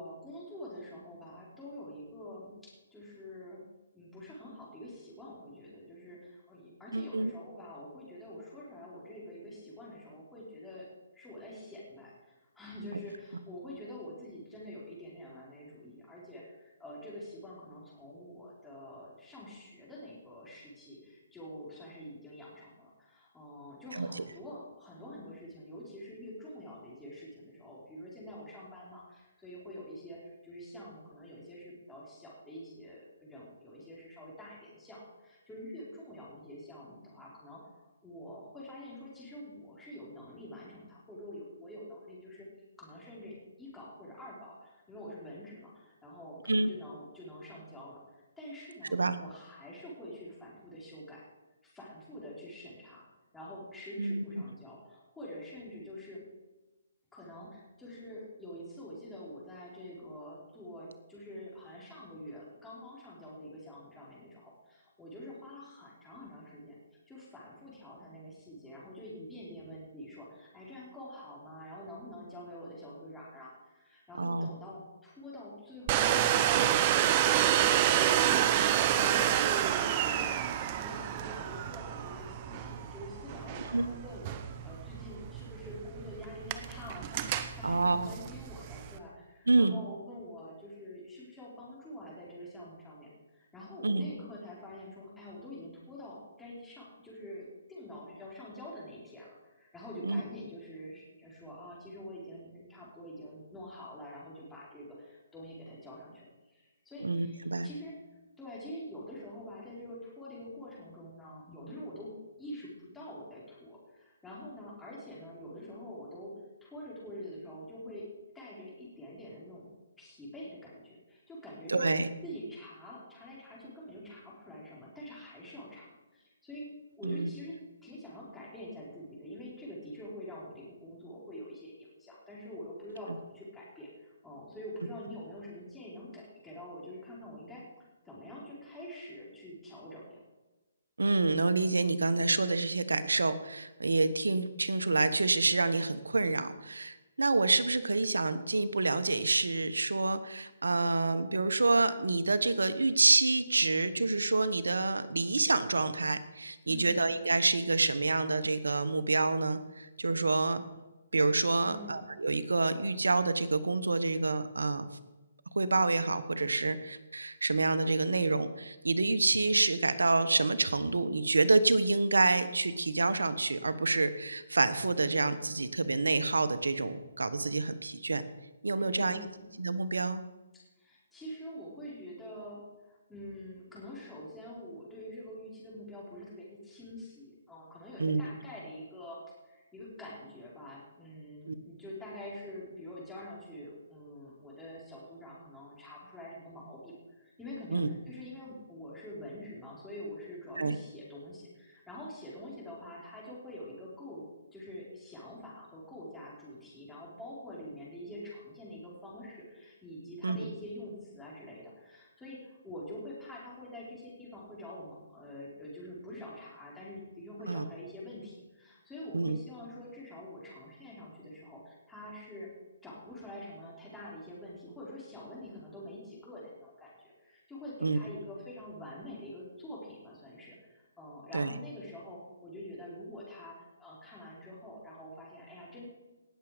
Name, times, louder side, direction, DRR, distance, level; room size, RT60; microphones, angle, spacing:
voice 1, 0.0-3.7 3.9-10.9 11.1-42.5 42.8-51.2 51.6-53.0 53.3-56.2 57.1-66.7 67.1-77.6 77.9-107.9 108.4-112.1 112.4-118.1 118.3-119.7 120.0-121.9 122.2-126.7 127.0-137.6 138.0-140.2 156.6-157.1 161.6-162.0 178.8-179.5 180.8-189.2 189.4-204.2 204.5-222.5 222.8-235.9, left 1 dB, 5° left, -6 dB, 4.4 m, -46 dB
voice 2, 6.9-7.3 23.9-24.2 46.5-46.7 48.9-49.2 54.0-54.4 74.2-74.5 83.7-83.9 87.6-88.1 89.5-89.8 93.8-94.1 100.0-100.2 107.0-107.7 121.7-122.1 127.0-127.3 133.1-133.2 141.0-160.6 161.1-164.9 165.6-178.2 178.6-179.2 179.6-180.2 188.0-188.2 191.5-191.6 197.7-197.9 200.6-200.8 210.2-210.5 217.5-217.6 219.1-219.4 227.8-228.0 231.3-231.5, right 3 dB, 90° right, 12 dB, 1.2 m, -28 dB
Domestic sounds home sounds, 75.9-89.0, right 11 dB, 30° right, 0.9 m, -29 dB
18.5 x 7.4 x 5.1 m, 1.1 s
hypercardioid pair, 150°, 0 cm